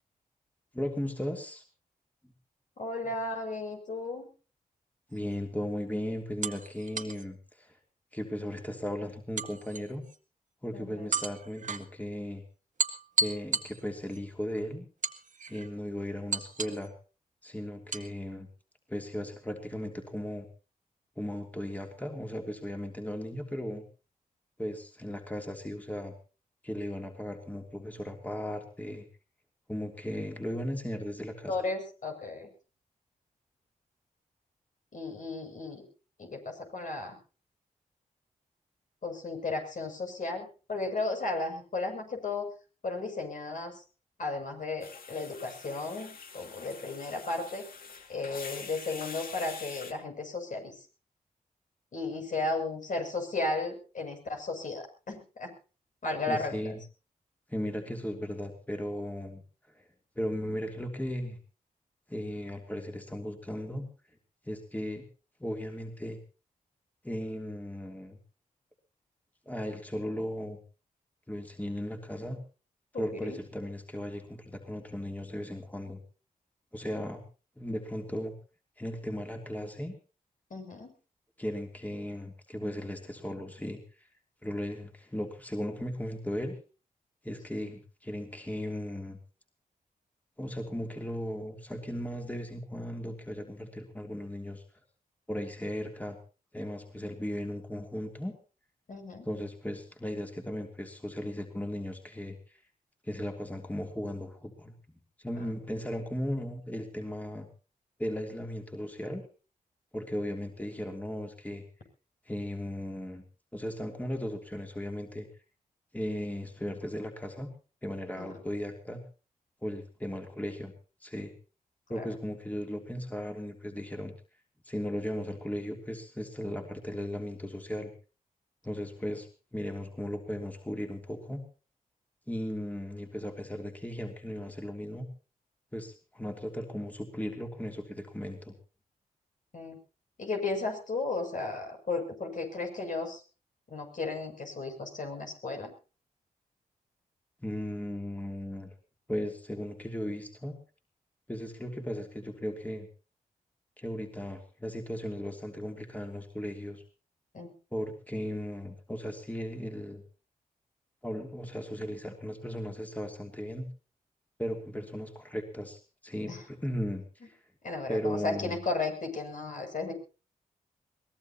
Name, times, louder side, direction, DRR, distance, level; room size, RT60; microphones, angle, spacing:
voice 1, 0.7-1.6 3.0-3.2 5.1-7.8 8.1-10.0 10.6-12.4 13.2-14.9 15.5-16.9 17.4-18.5 18.9-20.5 21.2-23.8 24.6-26.1 26.6-29.1 29.7-31.6 56.3-56.8 57.5-59.9 60.1-61.4 62.1-63.8 64.4-65.0 65.4-66.2 67.0-68.2 69.4-70.6 71.3-72.4 72.9-76.0 76.7-77.2 77.6-78.3 78.8-79.9 81.4-84.1 84.4-86.6 87.2-89.2 90.4-94.6 95.3-96.2 96.5-98.3 99.2-102.6 103.0-104.7 105.2-107.5 108.0-109.2 109.9-111.6 112.2-113.2 113.5-115.3 115.9-117.5 117.8-119.0 119.6-120.7 121.0-121.3 121.9-124.1 124.6-127.9 128.6-131.4 132.3-135.1 135.7-138.5 147.4-148.7 149.1-150.6 151.3-152.9 153.8-156.8 157.7-160.0 161.0-163.7 164.4-167.4 167.9-168.6, equal, 10° left, 2 dB, 3.1 m, -36 dB
voice 2, 2.8-4.3 10.7-11.1 31.5-32.5 34.9-35.9 36.2-37.2 39.0-42.5 42.8-43.7 44.2-47.7 48.1-50.8 51.9-55.5 56.0-56.6 72.9-73.4 80.5-80.9 98.9-99.3 105.4-105.5 118.2-118.3 121.9-122.1 139.5-139.8 140.2-143.2 143.7-145.7 157.3-157.5 166.3-166.4 167.6-169.9, left 3 dB, 60° left, 3 dB, 7.2 m, -34 dB
sound 1, 5.1-5.3 6.4-7.2 9.4-10.2 11.1-11.9 12.8-14.2 15.0-15.7 16.3-16.9 17.9-18.1, right 4 dB, 60° right, 1.9 m, -33 dB
sound 2, 44.8-49.9, left 5 dB, 80° left, 2.4 m, -45 dB
22.5 x 18.0 x 3.0 m, 0.36 s
cardioid pair, 55°, 15 cm